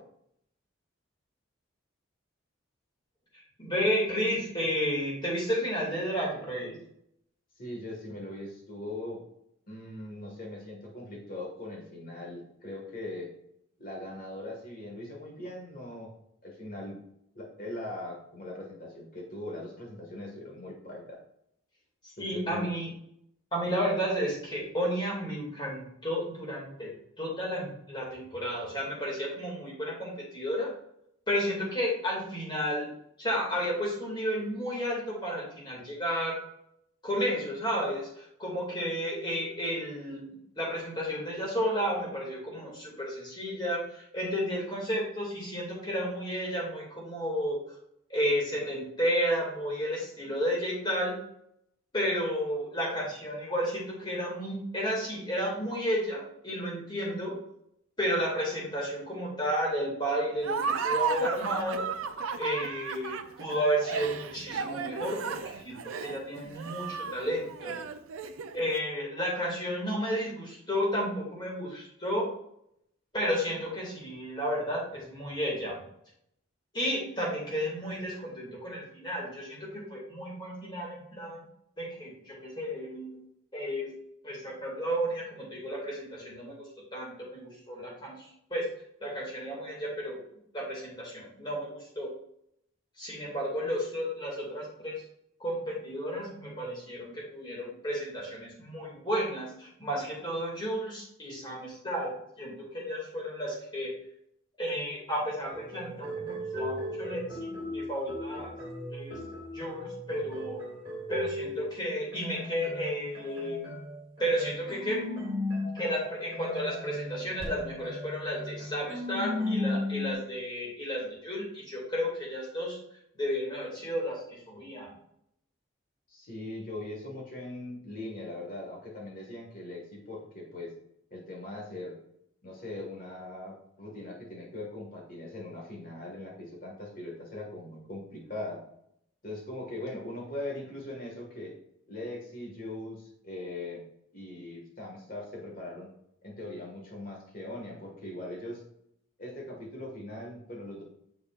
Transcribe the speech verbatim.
Ve, Chris, eh, ¿te viste el final de Drag Race? Sí, yo sí me lo vi, estuvo, mm, no sé, me siento conflictuado con el final. Creo que la ganadora, si bien lo hizo muy bien, no, el final, la, eh, la- como la presentación que tuvo, las dos presentaciones estuvieron muy paila. ¿Tú qué Sí, a opinas? mí, a mí la verdad es que Onia me encantó durante toda la, la temporada. O sea, me parecía como muy buena competidora, pero siento que al final, o sea, había puesto un nivel muy alto para al final llegar con eso, ¿sabes? Como que eh, el, la presentación de ella sola me pareció como súper sencilla, entendí el concepto, sí siento que era muy ella, muy como eh, setentera, muy el estilo de ella y tal, pero la canción igual siento que era, mu- era así, era muy ella y lo entiendo, pero la presentación como tal, el baile, lo que pudo haber armado, eh, pudo haber sido muchísimo mejor porque siento que ella tiene mucho talento. Eh, la canción no me disgustó, tampoco me gustó, pero siento que sí, la verdad, es muy ella. Y también quedé muy descontento con el final. Yo siento que fue muy buen final en plan de que, yo qué sé, el, eh, pues sacando a Onia, como te digo, la presentación no me gustó tanto, me gustó la canción, pues la canción era muy ella, pero la presentación no me gustó. Sin embargo, los, las otras tres competidoras me parecieron que tuvieron presentaciones muy buenas, más que todo Jules y Sam Star. Siento que ellas fueron las que eh, a pesar de que a mí también me gustaba mucho Lexi, mi favorita es Jules, pero, pero siento que, y me que, eh, pero siento que, que, que las, en cuanto a las presentaciones, las mejores fueron las de Sam Star y, la, y, las de, y las de Jules, y yo creo que ellas dos debieron haber sido las que subían. Sí, yo vi eso mucho en línea, la verdad, aunque también decían que Lexi, porque pues el tema de hacer, no sé, una rutina que tiene que ver con patines en una final en la que hizo tantas piruetas era como muy complicada. Entonces, como que, bueno, uno puede ver incluso en eso que Lexi, Jules eh, y Sam Star se prepararon en teoría mucho más que Onia, porque igual ellos, este capítulo final, bueno, los dos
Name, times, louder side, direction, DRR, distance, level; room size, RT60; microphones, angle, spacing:
voice 1, 3.3-6.8 22.0-22.9 23.5-26.9 27.2-30.7 31.3-32.9 33.2-36.4 37.0-47.6 48.1-51.2 51.9-57.3 58.0-61.9 62.4-67.8 68.5-72.3 73.1-75.8 76.7-81.4 81.8-83.2 83.5-83.9 84.2-86.6 86.9-88.7 89.0-90.2 90.5-92.1 93.0-95.0 95.4-103.9 104.6-108.5 108.9-109.2 109.5-110.6 111.1-113.6 114.2-115.0 115.7-122.8 123.1-124.9, equal, 20° left, -4 dB, 2.3 m, -32 dB
voice 2, 7.6-9.2 9.7-13.3 13.8-16.1 16.4-17.0 17.4-21.2 22.2-22.7 126.1-130.7 131.1-131.9 132.4-138.6 139.2-141.5 141.9-143.8 144.1-145.9 146.2-148.6 149.2-150.8, left 1 dB, 40° left, -2 dB, 1.8 m, -40 dB
Laughter, 60.4-68.7, right 5 dB, 85° right, 0.5 m, -34 dB
sound 1, 105.5-111.8 112.1-120.1, left 2 dB, 25° right, 2.3 m, -36 dB
7.0 x 6.5 x 2.5 m, 0.74 s
head